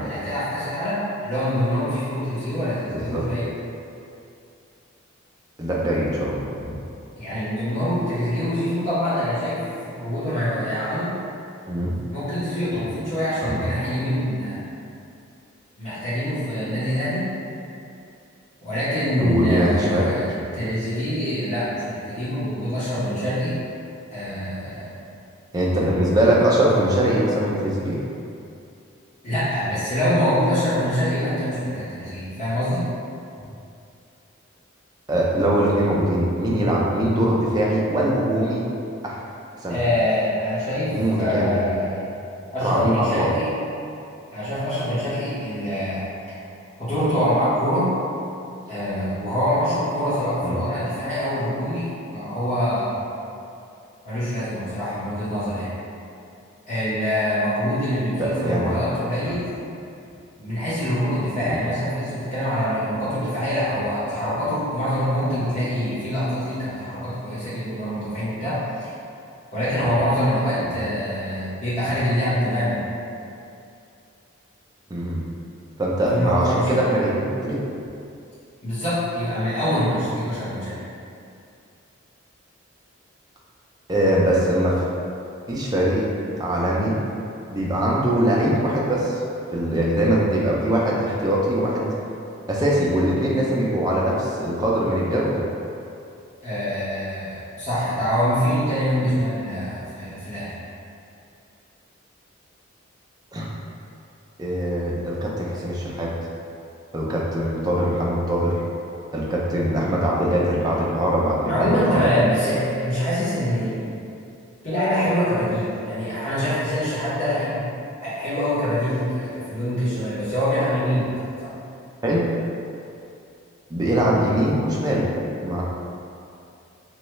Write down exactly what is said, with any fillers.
بدأت ألعب كأس العالم اللي هو من ضمنهم فيفا وتنزله ولا تنزله بالظبط. قريب. ده الجاي ان شاء الله. يعني من ضمنهم تريزيجيه وزيزو، طبعا أنا شايف وجودهم هيبقى ضيعان. مم. ممكن زيزو يبقى مفيد شوية عشان الجناح اليمين آه، محتاجينه في النادي الأهلي، ولكن وجناح شمال آه، اكيد. تريزيجيه لا مش محتاجينه وجود أشرف بن شرقي. آه، يعني انت بالنسبه لك اشرف بن شرقي احسن من تريزيجيه؟ لا بس لو موجود أشرف بن شرقي يبقى أنت مش محتاج تريزيجيه، فاهم قصدي؟ أه لو الاثنين موجودين مين يلعب؟ مين دور دفاعي ولا هجومي احسن؟ آه، أنا شايف مين متكامل آه، أشرف ومين بن اقوى؟ شرقي. أنا شايف أشرف بن شرقي ال- خطورته مع الكورة، آه، وهو معهوش الكورة سواء في مم. الوضع الدفاعي أو الهجومي، فهو ملوش لازمة بصراحة من وجهة نظري يعني. المجهود اللي لا بيبذله في يعني المباريات قليل من حيث الهجوم والدفاع، يعني مثلا في ناس بتتكلم على نقاطه الدفاعية، لا هو تحركاته معظم ممكن تلاقي في لقطات ليه كانت تحركاته كويسة جدا ورا المدافعين وبتاع، ولكن هو معظم الوقت آه، بيبقى خارج اللعب تماما. مم. فانت فما عشان كده اعتقدش احنا قلت ليه؟ بالظبط يبقى من الأول مش تجيب أشرف بن شرقي. آه بس ما فيش فريق عالمي بيبقى عنده لعيب واحد بس في ال- يعني دايما بيبقى في واحد احتياطي وواحد اساسي، والاثنين لازم يبقوا على نفس القدر من الجوده. آه، صح، هو في لون تاني بالنسبة لل- في في الأهلي. آه الكابتن حسين الشحات، الكابتن طاهر محمد طاهر، الكابتن احمد عبد القادر بعد الاعاره بعد ما عموما رجع. تمام، بس مش حاسس إن في لعيبه حلوه كبديل، يعني انا شايف حسين الشحات ده لعيب حلو قوي كبديل في الوينج الشمال، بس هو بيلعب يمين صح؟ حلو، بيلعب يمين وشمال مع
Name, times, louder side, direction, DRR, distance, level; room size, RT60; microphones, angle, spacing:
voice 1, 0.0-3.5 7.2-11.2 12.1-14.7 15.8-17.3 18.6-23.6 24.1-24.9 29.2-32.9 39.7-42.1 42.5-43.5 44.3-46.1 46.8-47.9 48.7-53.0 54.0-55.7 56.7-59.5 60.4-68.6 69.5-72.8 76.1-76.9 78.6-80.8 96.4-100.5 111.5-113.9 114.6-117.6 118.0-121.5, equal, 35° left, -13 dB, 1.2 m, -24 dB
voice 2, 2.9-3.3 5.6-6.8 11.7-12.0 13.4-13.7 19.2-20.1 20.4-20.5 25.5-28.0 35.1-38.6 39.0-39.2 39.6-39.8 40.9-41.6 42.6-43.3 50.4-50.6 58.2-58.8 59.3-59.4 61.4-61.6 69.8-69.9 70.6-70.8 74.9-75.2 75.8-77.6 83.9-84.8 85.5-86.1 86.4-87.0 87.5-89.2 89.5-91.9 92.5-95.4 103.3-103.5 104.4-106.1 106.9-108.6 109.1-112.1 122.0-122.3 123.7-125.1 125.4-125.6, right 1 dB, 20° right, -5 dB, 0.4 m, -22 dB
3.0 x 2.3 x 3.1 m, 2.6 s
head